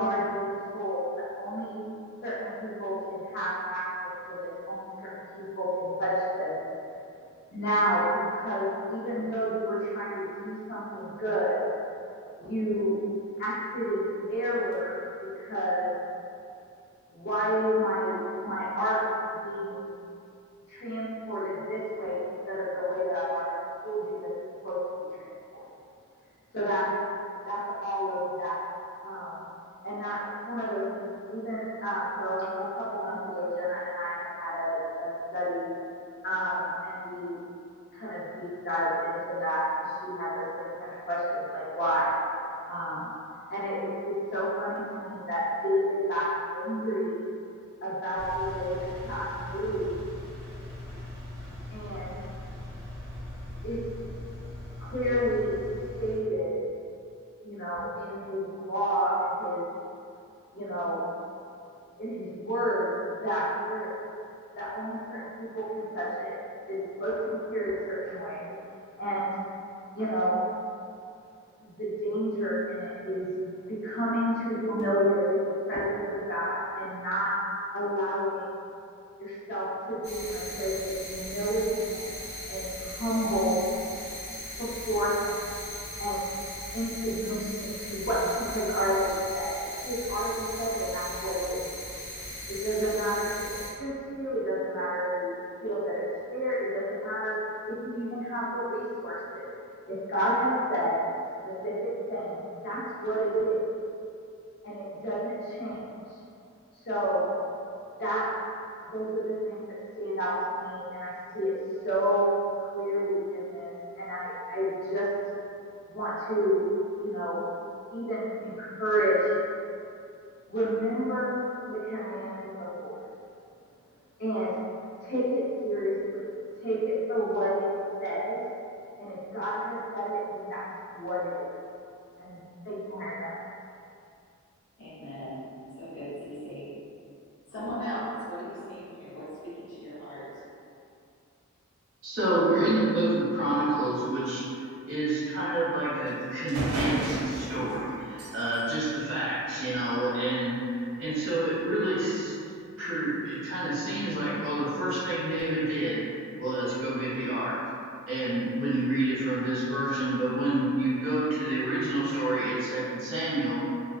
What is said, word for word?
Bible school that only certain people can have access to this, only certain people can touch this. Now, because even though you were trying to do something good, you acted in error, because why is my, my art being transported this way instead of the way that I've already told you that it's supposed to be transported? So that's, that's all of that. Um, and that's one of those things, even uh, so a couple months ago, Jenna and I had a, a study, um, and we kind of deep dived into that, and she had the same kind of questions, like why? Um, and it, it's so funny to me that David got angry about the way that God moved. And it's clearly stated, you know, in his law, his, you know, in his word, that we're, that only certain people can touch it. It's supposed to be cured a certain way. And, you know, the danger in it is becoming too familiar with the presence of God and not allowing yourself to be in a place of humility and humble before Him and into listening to what He has already said. He's already said that that's what it is. It doesn't matter if it suits you, it doesn't matter if you feel that it's fair, it doesn't matter if you even have the resources. If God has said specific things, that's what it is. And it doesn't change. So that, those are the things that stand out to me, and I see it so clearly in this. And I, I just want to, you know, even encourage, remember the commandments of the Lord. And take it seriously. Take it for what it says. And if God has said it, then that's what it is. And thank you very much. Amen. So good, Cece. Someone else, what are you seeing here? What's speaking to your heart? So we're in the book of Chronicles, which is kind of like a condensed story. Uh, just the facts, you know, and and so it really it kind of seems like, oh, the first thing David did was go get the ark. And when you read it from this version, but when you go to the original story in Second Samuel,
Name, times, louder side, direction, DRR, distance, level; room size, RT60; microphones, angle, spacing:
voice 1, 0.0-1.8 2.2-3.9 4.3-6.5 7.5-11.6 12.4-12.9 13.4-15.9 17.1-19.1 19.4-19.9 20.7-23.6 23.8-24.3 24.6-24.8 25.2-25.6 26.5-26.9 27.5-28.6 29.0-29.4 29.8-35.7 36.2-37.4 37.9-39.7 40.0-42.1 42.7-43.1 43.5-47.3 47.8-50.0 51.7-52.1 53.6-53.8 54.8-55.6 56.0-56.7 57.4-59.6 60.5-61.1 62.0-63.9 64.6-66.4 66.7-68.5 69.0-69.3 69.9-70.4 71.6-75.4 75.7-77.4 77.7-78.5 79.2-82.1 82.5-83.6 84.6-85.3 86.0-86.2 86.7-89.6 89.8-91.7 92.5-95.3 95.6-96.0 96.3-97.4 97.7-99.5 99.9-101.0 101.4-102.4 102.6-103.6 104.6-105.8 106.9-107.3 108.0-108.3 108.9-111.6 111.8-112.3 112.6-115.1 115.9-116.7 117.0-117.4 117.9-119.3 120.5-121.4 121.7-123.0 124.2-124.5 125.0-126.3 126.6-127.7 128.0-128.4 129.0-130.6 130.9-131.5 132.2-132.4 132.6-133.3, equal, 50° left, -8 dB, 0.7 m, -30 dB
Engine, 48.2-56.2, left 1 dB, 15° right, 0.6 m, -41 dB
sound 1, 80.0-93.7, left 1 dB, 10° left, 1.1 m, -39 dB
voice 2, 134.8-135.4 135.7-136.7 137.5-140.4, equal, 85° left, -11 dB, 1.0 m, -38 dB
voice 3, 142.0-144.4 144.8-152.3 152.8-156.0 156.4-157.5 158.1-163.6, right 1 dB, 60° right, -10 dB, 1.0 m, -28 dB
sound 2, 146.1-146.2 146.5-149.9, right 1 dB, 90° right, 0.4 m, -35 dB
2.3 x 2.2 x 2.4 m, 2.4 s
head